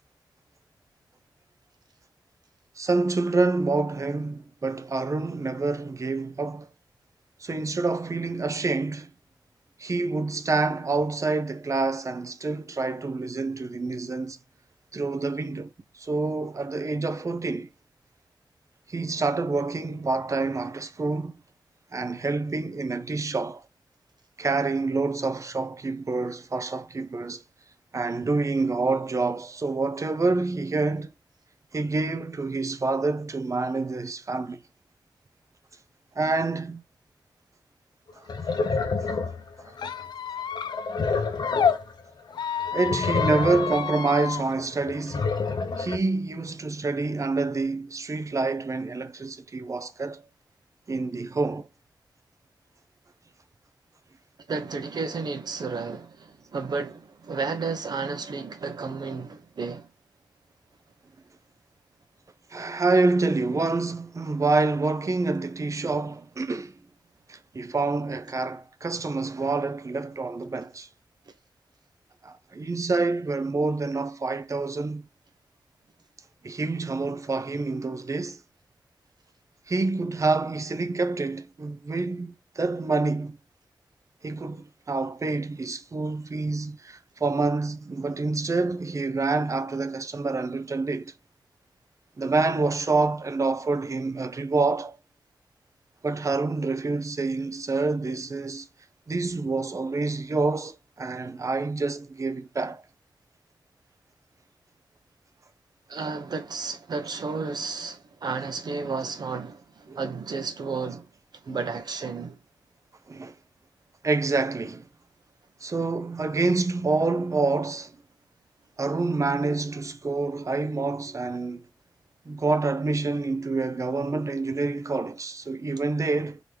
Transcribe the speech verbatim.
Some children mocked him, but Arun never gave up. So instead of feeling ashamed, he would stand outside the class and still try to listen to the lessons through the window. So at the age of fourteen, he started working part time after school and helping in a tea shop, carrying loads of shopkeepers for shopkeepers and doing odd jobs. So whatever he earned, he gave to his father to manage his family. And yet he never compromised on his studies. He used to study under the street light when electricity was cut in the home. That dedication is rare. Uh, but where does honestly uh, come in play? I will tell you once, while working at the tea shop, he found a car- customer's wallet left on the bench. Inside were more than of five thousand, a huge amount for him in those days. He could have easily kept it with that money. He could have paid his school fees for months, but instead he ran after the customer and returned it. The man was shocked and offered him a reward, but Harun refused, saying, "Sir, this is this was always yours, and I just gave it back." Uh, that's that shows honesty was not a just word but action. Exactly. So, against all odds, Arun managed to score high marks and got admission into a government engineering college. So, even there,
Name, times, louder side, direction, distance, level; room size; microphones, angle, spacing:
voice 1, 2.8-6.7 7.4-9.1 9.8-14.4 14.9-17.7 18.9-21.3 21.9-23.6 24.4-27.4 27.9-31.1 31.7-34.6 36.1-36.8 38.1-38.3 39.0-39.2 39.6-39.7 42.7-45.3 45.8-50.2 50.9-51.7 62.5-66.7 67.3-70.9 72.2-75.0 76.4-78.4 79.7-83.4 84.2-91.1 92.2-95.0 96.0-98.7 99.1-102.8 106.0-106.1 109.9-110.0 113.1-113.3 114.0-114.9 115.6-117.9 118.8-121.6 122.3-126.4, right 3 dB, 45° right, 0.7 m, -27 dB
sound 1, 38.1-40.0 40.5-42.0 42.3-42.4 42.6-44.0 44.4-46.0, left 4 dB, 70° left, 0.8 m, -29 dB
Squeak, 39.8-41.8 42.3-44.4, left 7 dB, 85° left, 0.5 m, -29 dB
voice 2, 54.5-59.9 105.9-111.1 111.4-112.4, right 4 dB, 70° right, 1.0 m, -32 dB
3.9 x 3.0 x 3.4 m
cardioid pair, 60°, 7 cm